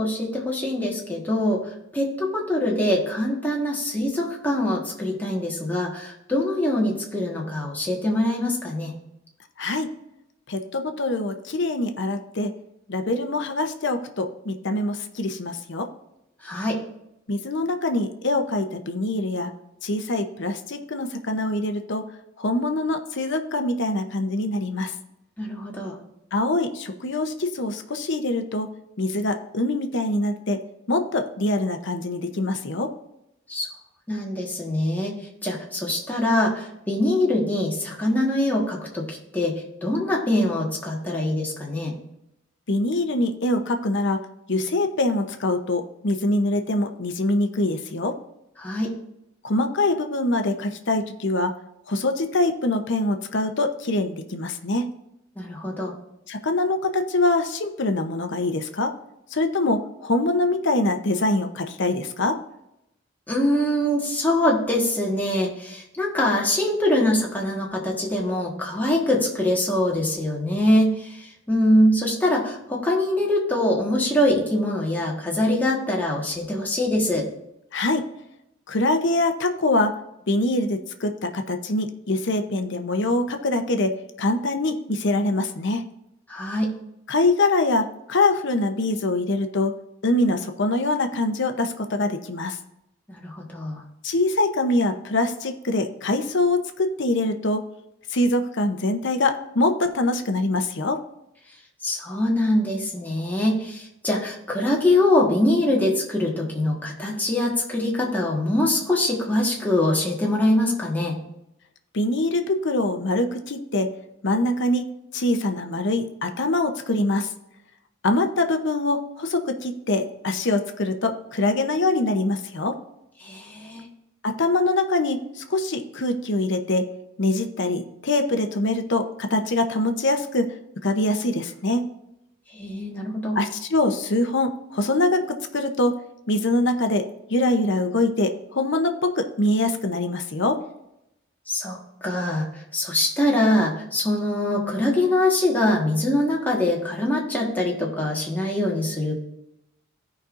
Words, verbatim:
教えてほしいんですけど、ペットボトルで簡単な水族館を作りたいんですが、どのように作るのか教えてもらえますかね。はい。ペットボトルをきれいに洗って、ラベルも剥がしておくと見た目もすっきりしますよ。はい。水の中に絵を描いたビニールや小さいプラスチックの魚を入れると、本物の水族館みたいな感じになります。なるほど。青い食用色素を少し入れると、水が海みたいになって、もっとリアルな感じにできますよ。そうなんですね。じゃあ、そしたら、ビニールに魚の絵を描くときって、どんなペンを使ったらいいですかね。ビニールに絵を描くなら、油性ペンを使うと水に濡れてもにじみにくいですよ。はい。細かい部分まで描きたいときは、細字タイプのペンを使うときれいにできますね。なるほど。魚の形はシンプルなものがいいですか？それとも本物みたいなデザインを描きたいですか？うーん、そうですね。なんかシンプルな魚の形でも可愛く作れそうですよね。うーん、そしたら他に入れると面白い生き物や飾りがあったら教えてほしいです。はい。クラゲやタコはビニールで作った形に油性ペンで模様を描くだけで簡単に見せられますね。はい。貝殻やカラフルなビーズを入れると海の底のような感じを出すことができます。なるほど。小さい紙やプラスチックで海藻を作って入れると水族館全体がもっと楽しくなりますよ。そうなんですね。じゃあ、クラゲをビニールで作る時の形や作り方をもう少し詳しく教えてもらえますかね。ビニール袋を丸く切って真ん中に小さな丸い頭を作ります。余った部分を細く切って足を作るとクラゲのようになりますよ。へえ。頭の中に少し空気を入れてねじったりテープで留めると形が保ちやすく浮かびやすいですね。へえ、なるほど。足を数本細長く作ると水の中でゆらゆら動いて本物っぽく見えやすくなりますよ。そっか。そしたら、そのクラゲの足が水の中で絡まっちゃったりとかしないようにする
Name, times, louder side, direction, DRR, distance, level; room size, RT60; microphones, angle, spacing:
voice 1, 0.0-1.6 1.9-8.9 16.4-16.8 25.4-26.0 33.5-33.7 34.1-35.1 35.4-41.9 48.6-48.9 55.4-55.9 63.3-77.3 86.3-86.8 93.1-93.8 101.8-111.2 123.2-123.8 132.5-133.4 141.5-149.2, left 1 dB, 10° left, -3 dB, 1.5 m, -23 dB
voice 2, 9.6-9.9 10.5-12.5 12.9-15.9 17.3-19.5 19.8-22.0 22.4-24.9 26.3-28.7 29.0-30.6 30.9-32.9 42.7-44.2 44.5-48.1 49.4-51.5 51.9-54.9 56.3-58.9 59.3-62.4 77.7-78.0 78.7-79.9 80.3-83.9 84.2-85.8 87.1-89.7 90.0-92.6 94.0-97.6 98.1-101.0 111.9-113.9 114.2-114.9 115.1-117.3 118.0-122.7 124.2-126.8 127.2-130.5 130.8-131.9 133.4-136.0 136.3-137.0 137.3-140.6, left 2 dB, 65° left, 7 dB, 0.9 m, -24 dB
15.5 x 5.3 x 2.6 m, 0.84 s
head